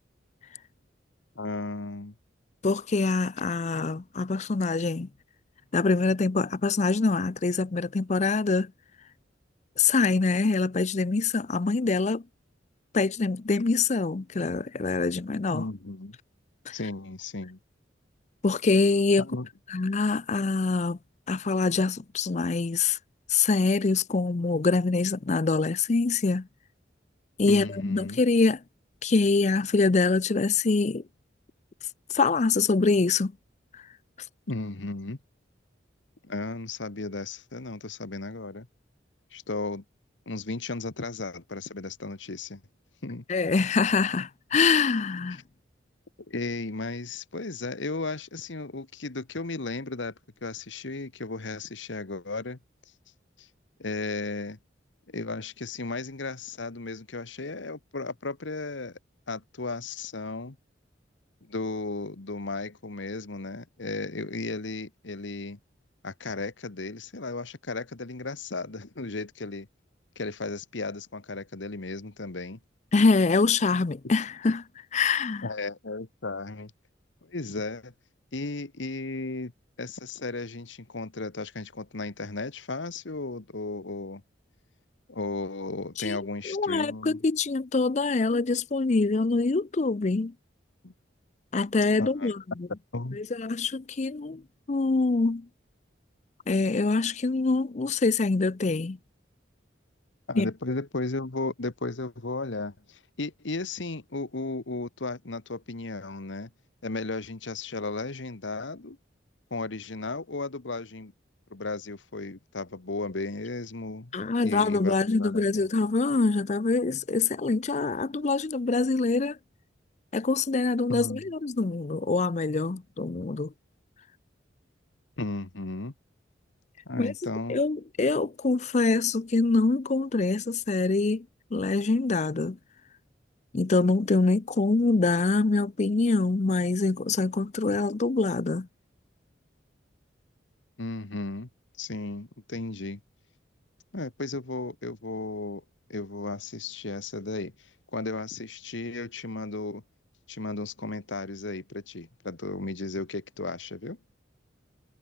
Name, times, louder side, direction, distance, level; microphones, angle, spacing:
voice 1, 1.3-2.1 15.5-16.2 16.7-17.6 19.2-19.5 27.4-28.2 34.5-35.2 36.2-38.7 39.3-39.8 40.3-42.6 43.0-43.2 46.3-50.1 50.4-52.6 53.4-53.5 53.8-54.6 55.1-59.0 59.3-60.6 61.5-65.6 66.0-69.7 70.1-72.6 74.0-74.1 75.4-76.7 77.2-77.9 78.3-79.5 79.8-84.2 85.1-87.2 90.8-90.9 91.9-92.3 92.9-93.2 100.3-106.5 106.8-109.0 109.5-111.1 111.5-114.1 114.4-115.7 120.9-121.2 125.2-125.9 126.9-127.6 140.8-141.5 141.8-143.0 143.9-145.6 145.9-147.5 147.9-149.8 150.3-154.0, left 3 dB, 85° left, 1.4 m, -35 dB
voice 2, 2.6-5.1 5.7-8.7 9.8-12.2 12.9-15.6 16.7-16.8 18.4-19.2 19.7-21.0 21.3-23.0 23.3-26.5 27.4-28.6 29.0-31.0 32.1-33.3 33.7-33.8 43.3-45.4 72.9-74.6 74.9-75.5 86.0-86.2 86.4-90.3 91.5-92.4 93.1-94.4 94.7-95.5 96.5-99.0 100.4-100.5 114.1-119.4 120.1-123.5 127.0-131.3 131.5-132.6 133.5-138.7, left 3 dB, 40° left, 0.5 m, -25 dB
head